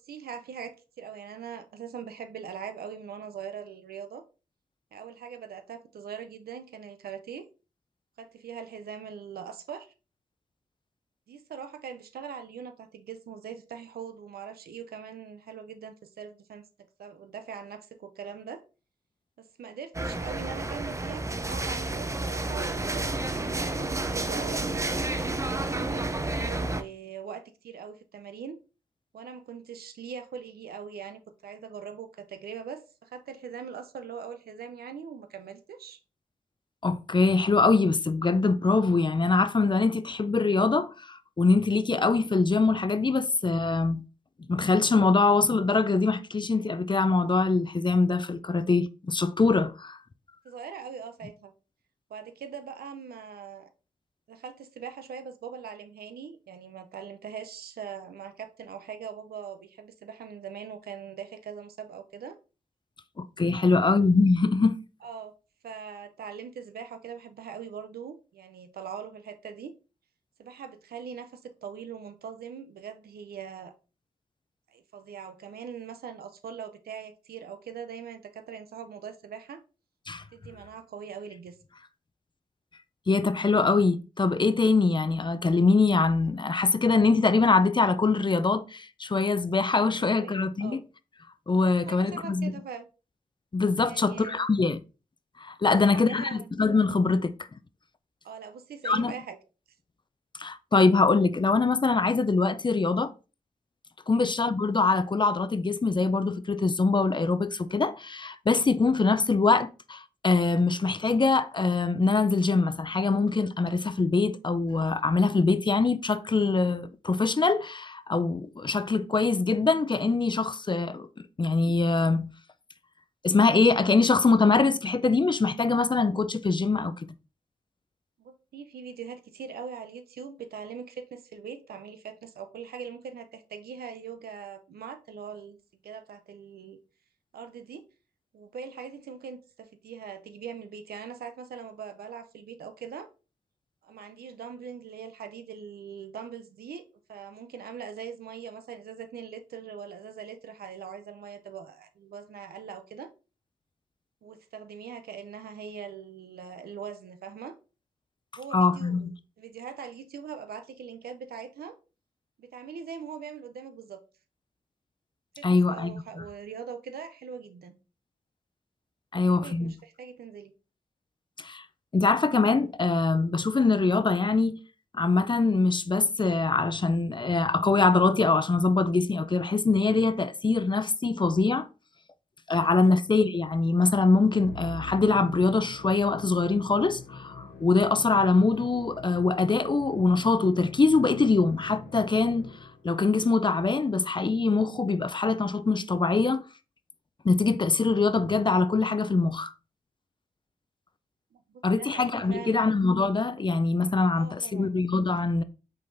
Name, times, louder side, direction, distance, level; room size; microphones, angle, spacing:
voice 1, 0.0-4.2 4.9-7.5 8.2-9.9 11.3-16.7 17.0-18.6 19.4-25.0 25.5-28.6 29.1-36.0 50.4-51.5 52.1-53.7 54.3-62.4 63.6-64.0 65.0-65.3 65.6-69.7 70.4-73.7 74.7-79.6 80.3-81.6 89.9-90.8 91.9-92.9 93.9-94.4 95.7-96.5 98.2-99.4 104.1-104.3 128.2-135.6 135.8-136.8 137.3-137.8 138.3-143.1 143.8-146.8 147.1-153.1 154.2-157.5 158.4-159.1 159.4-161.7 162.4-164.0 165.4-167.8 169.1-170.5 182.6-183.0 201.3-202.7 204.2-204.8, right 7 dB, 90° right, 0.5 m, -41 dB
sound 1, 19.9-26.8, right 2 dB, 20° right, 0.6 m, -30 dB
voice 2, 36.8-44.0 44.5-50.0 63.2-64.7 80.1-80.2 83.1-90.8 91.5-92.5 93.5-94.8 95.4-97.3 98.8-99.1 100.4-103.1 104.1-121.1 121.4-122.3 123.2-126.9 158.5-159.1 165.4-166.2 169.1-169.7 171.4-171.6 171.9-174.6 174.9-181.7 182.5-192.5 192.8-196.4 197.2-199.5 201.6-205.4, left 3 dB, 30° left, 0.4 m, -23 dB
Musical instrument, 184.4-193.0, left 4 dB, 90° left, 0.6 m, -44 dB
5.4 x 3.8 x 2.6 m
cardioid pair, 45°, 16 cm